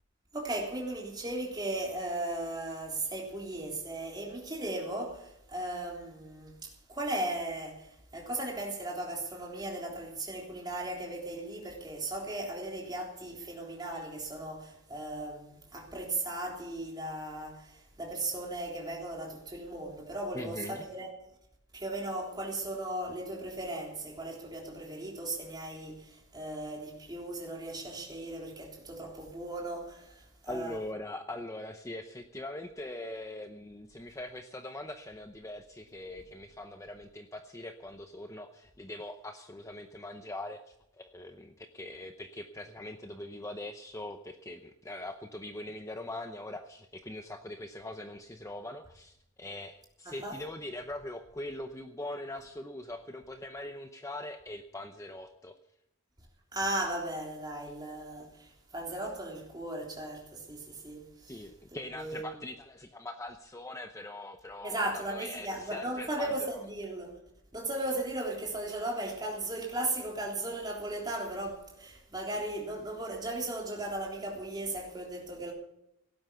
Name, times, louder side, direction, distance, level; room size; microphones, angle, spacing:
voice 1, 0.3-21.1 21.7-30.8 50.1-50.4 56.5-61.4 61.7-62.2 64.6-67.2 67.5-75.5, right 1 dB, 20° right, 3.5 m, -37 dB
voice 2, 20.3-20.9 30.5-55.6 61.3-66.6, left 1 dB, 15° left, 0.7 m, -42 dB
17.5 x 9.5 x 6.9 m
head